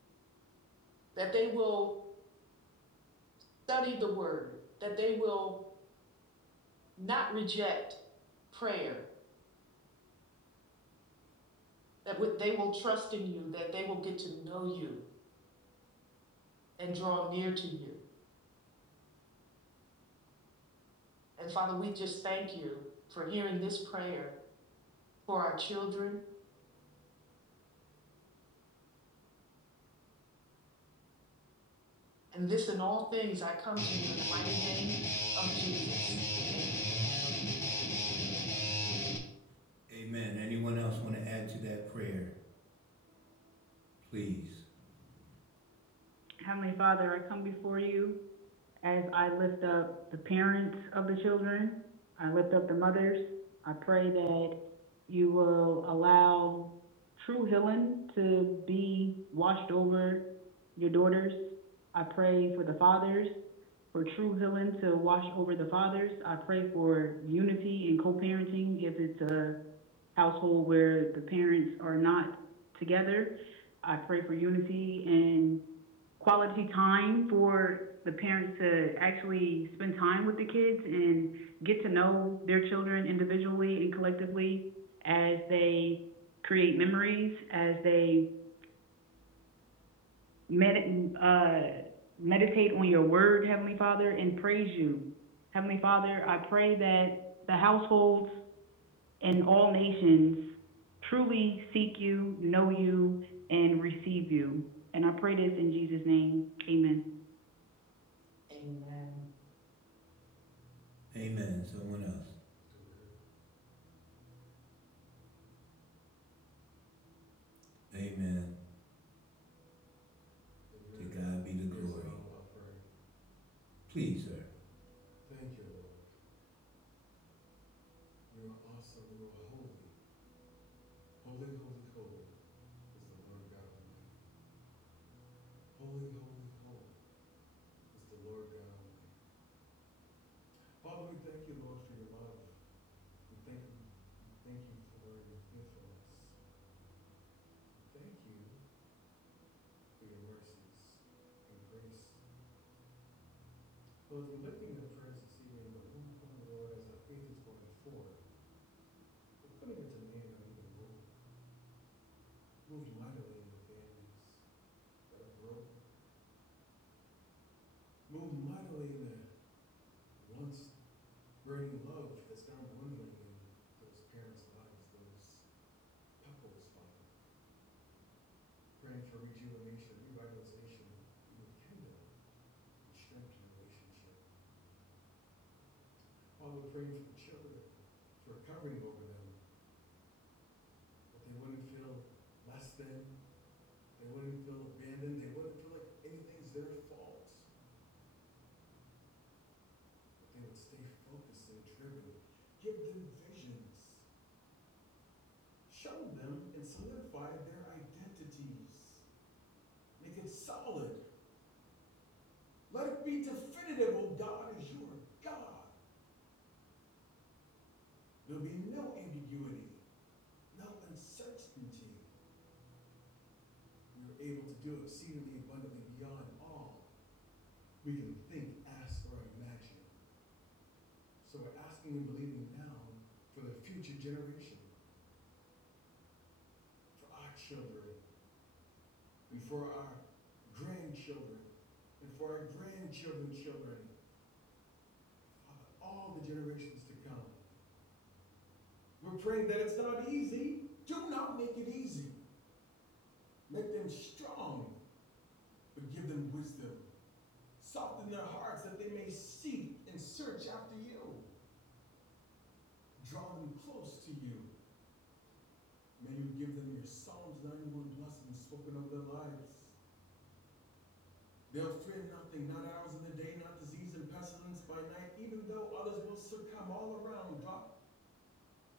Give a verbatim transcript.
that they will study the word, that they will not reject prayer, that they will trust in you, that they will get to know you and draw near to you. And Father, we just thank you for hearing this prayer for our children. And this in all things, I come to you in the mighty name of Jesus. Amen. Anyone else want to add to that prayer? Please. Heavenly Father, I come before you as I lift up the parents of the children. I lift up the mothers. I pray that you will allow true healing to be washed over your daughters. I pray for the fathers, for true healing to wash over the fathers. I pray for unity in co-parenting if it's a household where the parents are not together. I pray for unity and quality time for the parents to actually spend time with the kids and get to know their children individually and collectively as they create memories, as they med- uh, meditate on your word, Heavenly Father, and praise you. Heavenly Father, I pray that the households in all nations truly seek you, know you, and receive you. And I pray this in Jesus' name. Amen. Amen. Amen. Someone else. Amen. To God be the glory. Please, sir. Thank you, Lord. You are awesome. You are holy. Holy, holy, holy is the Lord God Almighty. Holy, holy, holy is the Lord God Almighty. Father, we thank you, Lord, for your love. We thank you, we thank you for your faithfulness. We thank you for your mercies and grace. Lord, we're lifting up prayers this evening, but one point, Lord, as our faith is going forward, we're putting a demand on you to move. Move mightily in the families that are broken. Move mightily in the once burning love that's now dwindling in those parents' lives, those couples, Father. Praying for rejuvenation, revitalization, rekindle, and strengthen relationship. Father, we're praying for the children, for covering over them, that they wouldn't feel less than, they wouldn't feel abandoned, they wouldn't feel like anything's their fault. But they would stay focused and driven. Give them visions. Show them and solidify their identities. Make it solid. Let it be definitive, oh God, as you are God. There'll be no ambiguity, no uncertainty. You're able to do exceedingly abundantly beyond all we can think, ask, or imagine. So we're asking and believing now for the future generation, for our children, and for our grandchildren, and for our grandchildren's children, Father, all the generations to come. We're praying that it's not easy. Do not make it easy. Make them strong, but give them wisdom. Soften their hearts that they may seek and search after you. Draw them close to you. May you give them your Psalms ninety-one blessings spoken over their lives. They'll fear nothing, not hours in the day, not disease and pestilence by night, even though others will succumb all around. Drop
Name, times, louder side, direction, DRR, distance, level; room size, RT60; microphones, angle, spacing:
voice 1, 1.2-1.9 3.7-4.5 4.8-5.5 7.0-7.8 8.5-9.0 12.1-15.0 16.8-18.0 21.4-22.8 23.1-24.3 25.3-26.2 32.3-35.0 35.3-36.2 36.5-36.8 108.5-109.2, equal, 20° right, 0 dB, 1.3 m, -36 dB
Guitar, 33.8-39.2, left 1 dB, 10° left, 0.8 m, -35 dB
voice 2, 39.9-42.3 44.1-44.6 110.4-110.5 111.1-112.3 113.3-113.4 113.7-113.9 117.0-117.1 117.9-118.5 121.0-122.1 123.9-124.5 125.0-125.2 129.6-129.9 130.3-130.6 131.0-131.1 133.1-133.4 133.6-133.8 134.2-134.4 135.1-135.6 151.1-151.2, equal, 45° right, -5 dB, 1.3 m, -40 dB
voice 3, 46.4-48.1 48.8-51.8 52.2-53.2 53.6-54.5 55.1-56.7 57.2-60.2 60.8-61.3 61.9-63.3 63.9-69.6 70.2-72.3 72.7-73.3 73.8-75.6 76.2-77.8 78.0-84.6 85.0-86.0 86.4-88.3 90.5-91.8 92.2-95.0 95.5-97.1 97.5-98.3 99.2-100.4 101.0-103.2 103.5-104.6 104.9-107.0, right 4 dB, 65° right, 9 dB, 0.6 m, -29 dB
voice 4, 112.7-113.1 120.7-121.2 121.7-122.8 125.3-126.0 128.3-129.9 131.2-132.3 133.1-134.0 135.8-136.9 138.1-139.0 140.8-142.4 143.4-143.8 144.2-145.9 147.9-148.6 150.0-150.9 151.5-152.1 154.1-158.1 159.6-161.0 162.7-164.1 165.1-165.8 168.1-169.2 170.2-170.7 171.4-173.4 173.8-175.1 176.2-176.9 178.8-181.0 181.3-182.0 182.9-184.1 186.4-187.6 188.3-189.4 191.2-192.0 192.4-193.1 194.0-197.2 200.3-202.1 202.6-203.7 205.7-209.0 210.0-210.9 212.7-215.7 218.2-219.8 220.5-222.0 223.9-226.8 227.8-229.9 231.3-233.0 233.4-234.6 237.0-237.9 239.3-240.0 240.5-241.5 242.0-243.9 245.4-245.6 245.8-247.4 249.0-250.6 250.9-252.1 253.5-254.7 255.8-256.8 257.6-261.2 263.0-264.5 266.0-269.4 271.5-277.6, equal, 35° left, -4 dB, 2.4 m, -47 dB
5.8 x 4.7 x 4.8 m, 0.77 s
head